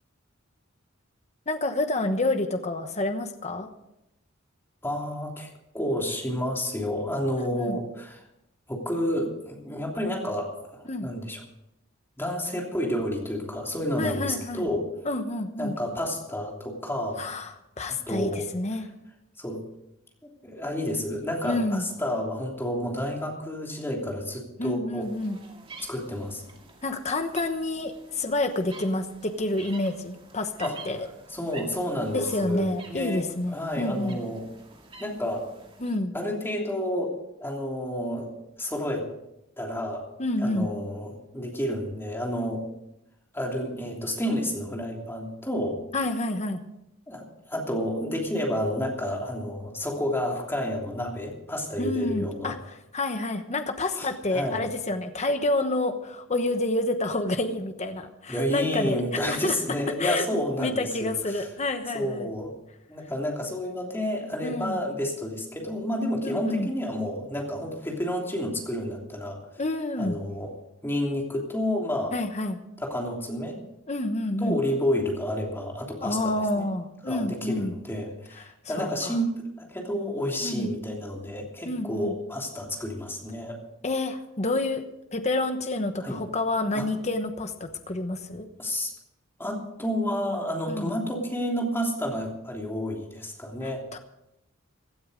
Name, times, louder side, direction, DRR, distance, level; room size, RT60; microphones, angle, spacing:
voice 1, 1.5-3.7 7.4-7.8 10.9-11.1 14.0-14.7 15.0-15.7 17.2-18.8 21.4-21.8 24.6-25.4 26.8-31.1 32.1-34.2 35.8-36.1 40.2-40.7 45.9-46.6 51.8-59.5 60.0-62.3 64.4-64.8 66.2-66.7 69.6-70.2 72.1-72.6 73.9-74.6 76.0-77.7 78.4-79.2 80.4-80.7 81.6-82.1 83.8-84.8 85.1-88.5 90.7-90.9 93.6-94.0, left 2 dB, 35° left, 7 dB, 1.0 m, -29 dB
voice 2, 4.8-5.5 5.7-8.2 8.7-11.4 12.2-14.9 15.6-17.2 18.1-18.4 19.4-19.6 20.4-25.1 25.8-26.4 30.6-30.8 31.3-34.5 35.0-35.5 36.1-38.3 38.6-39.1 39.6-40.0 40.4-42.6 43.3-45.8 47.1-52.5 54.0-54.6 58.3-61.4 61.9-62.5 62.9-69.4 70.0-70.5 70.8-72.1 72.8-73.6 74.4-76.6 77.1-79.3 79.6-83.6 86.0-86.2 86.7-86.8 88.6-88.9 89.4-93.8, equal, 10° left, 0 dB, 3.0 m, -30 dB
sound 1, 25.0-36.0, right 3 dB, 25° right, 2.4 m, -48 dB
16.5 x 12.5 x 5.1 m, 0.85 s
head